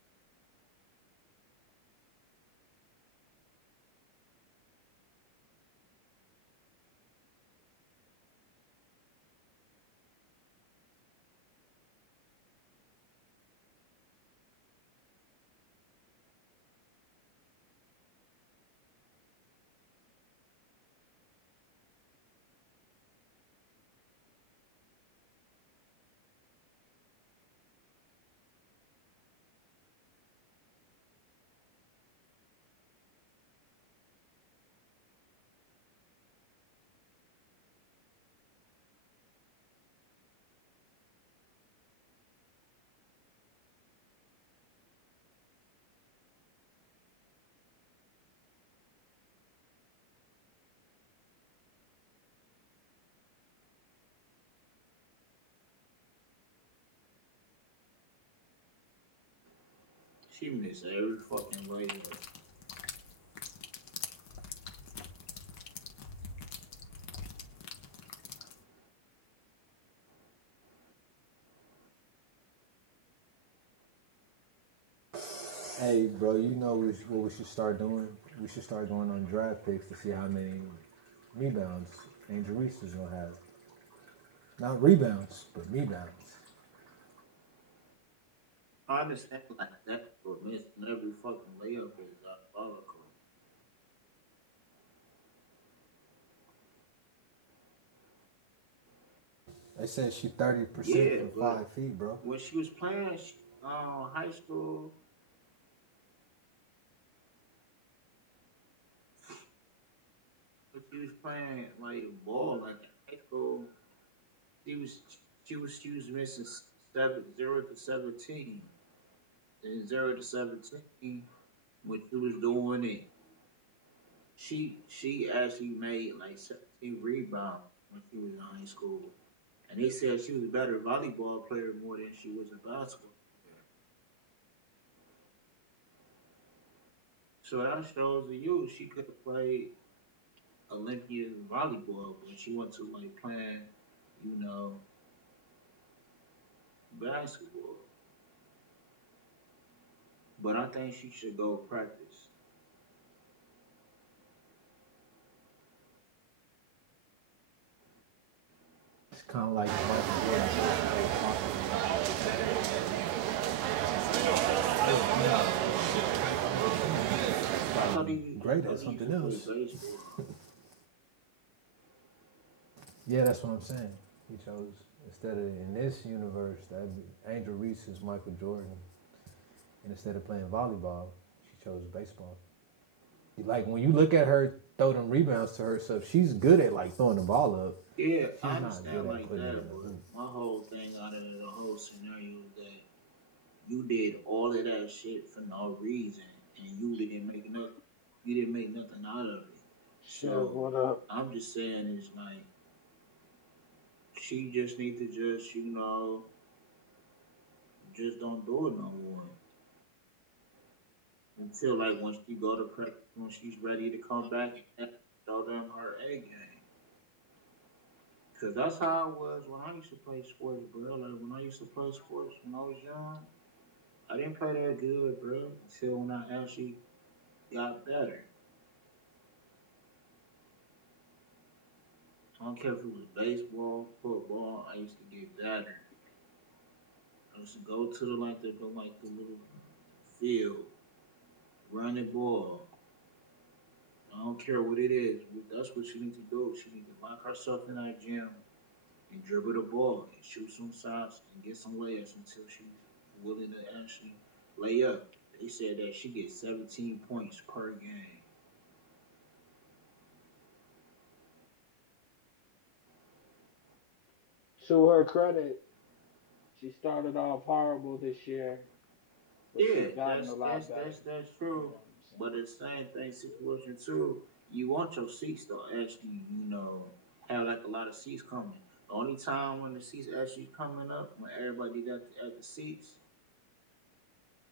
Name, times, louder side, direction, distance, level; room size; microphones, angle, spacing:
voice 1, 60.2-62.2 68.3-68.5 88.9-93.1 100.8-101.6 102.2-103.3 103.6-104.9 109.2-109.4 110.9-112.8 113.1-113.7 114.7-115.0 115.5-116.6 116.9-118.7 119.6-121.4 121.8-123.0 124.4-127.6 127.9-129.1 129.7-133.1 133.4-133.6 137.4-139.7 140.7-143.7 144.2-144.8 146.9-147.8 150.4-152.3 167.8-170.2 183.2-183.3 188.0-192.8 193.6-197.7 198.2-199.6 200.1-200.6 201.1-202.4 202.7-202.8 204.1-206.2 207.5-209.3 211.4-212.9 213.2-214.9 215.3-216.6 218.3-223.3 224.1-226.8 227.1-227.2 227.5-228.2 232.3-235.8 237.3-240.7 241.2-241.3 241.6-242.6 244.0-248.4 249.1-252.9 253.1-255.0 255.3-258.2 258.9-259.0 261.3-261.5 263.4-263.5 269.6-271.7 272.1-274.2 274.5-276.9 277.2-283.0, right 4 dB, 35° right, 4.3 m, -36 dB
sound 1, 61.2-68.6, left 5 dB, 50° left, 1.8 m, -45 dB
voice 2, 75.1-87.1 99.5-102.3 103.6-103.7 159.1-162.6 164.1-170.8 172.8-174.0 174.3-178.8 179.5-181.1 181.4-182.4 183.4-188.0 188.4-190.0 190.9-191.8, right 8 dB, 55° right, 1.7 m, -33 dB
sound 2, 159.7-168.0, right 12 dB, 80° right, 2.5 m, -30 dB
voice 3, 200.0-201.0 264.6-265.6 266.6-268.6 269.5-271.0 271.6-271.7 273.3-273.4, left 9 dB, 75° left, 1.4 m, -30 dB
23.5 x 9.7 x 3.9 m
omnidirectional pair, 3.8 m